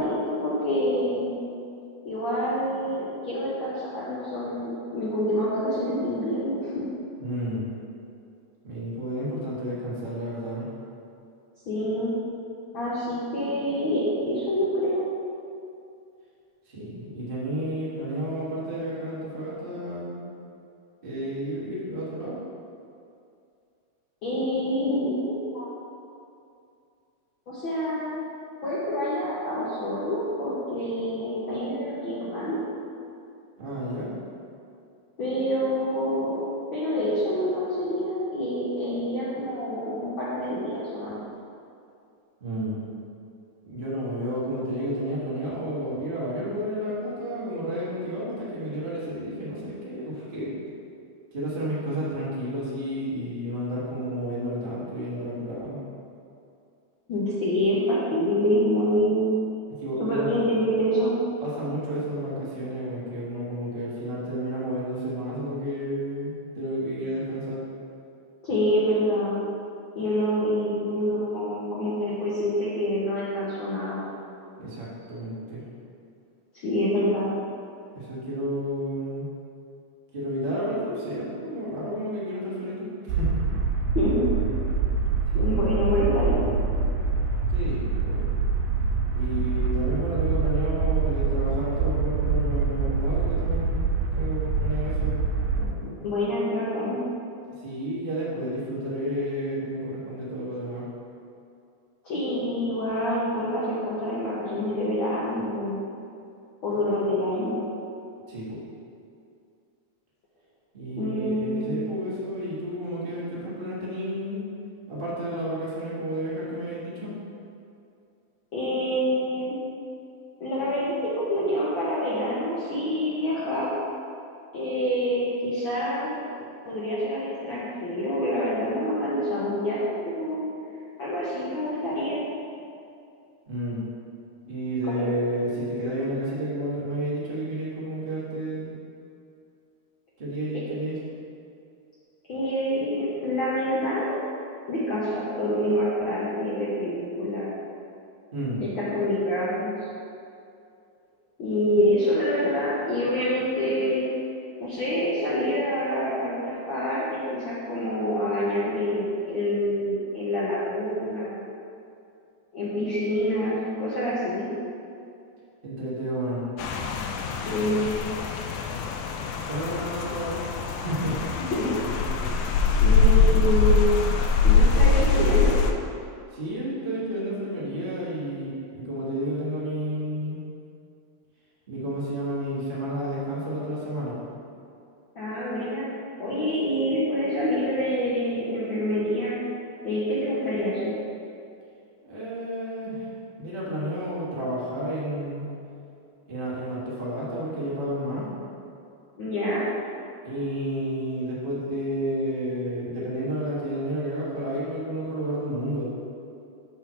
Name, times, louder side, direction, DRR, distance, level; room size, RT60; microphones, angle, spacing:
voice 1, 0.0-1.4 2.0-6.9 11.7-12.1 12.7-15.0 24.2-25.7 27.5-28.2 28.6-32.6 35.2-36.4 36.7-41.2 57.1-59.2 60.0-61.2 68.4-69.4 69.9-74.0 76.6-77.3 83.9-84.3 85.3-86.5 96.0-97.0 102.0-105.8 106.6-107.6 111.0-111.7 118.5-119.6 120.4-123.7 124.5-126.2 126.6-130.5 131.0-132.2 134.8-135.0 142.3-144.2 144.7-147.5 148.6-149.7 151.4-154.1 154.6-161.5 162.5-164.5 167.4-167.9 171.4-171.8 172.8-174.0 174.4-175.5 185.1-185.9 186.2-189.4 189.8-190.9 199.2-199.6, equal, 70° left, -9 dB, 1.2 m, -26 dB
voice 2, 7.2-7.7 8.6-10.7 16.7-20.2 21.0-22.4 33.6-34.1 42.4-42.8 43.6-50.5 51.3-55.8 59.7-60.3 61.4-67.6 74.6-75.6 77.9-79.3 80.1-83.5 85.3-85.5 87.5-88.3 89.1-93.8 94.1-95.2 95.5-96.1 97.6-100.9 108.3-108.6 110.7-114.5 114.9-117.1 133.5-133.8 134.4-138.7 140.2-140.9 148.3-148.6 165.6-166.5 169.4-170.4 170.7-171.2 176.3-180.4 181.7-184.3 192.0-193.1 193.4-195.5 196.3-198.3 200.2-205.8, equal, 65° right, -7 dB, 0.5 m, -31 dB
sound 1, 83.1-95.7, right 4 dB, 90° right, 2.2 m, -25 dB
Rain, 166.6-175.7, left 4 dB, 85° left, 1.5 m, -22 dB
5.5 x 4.5 x 6.0 m, 2.5 s
omnidirectional pair, 3.5 m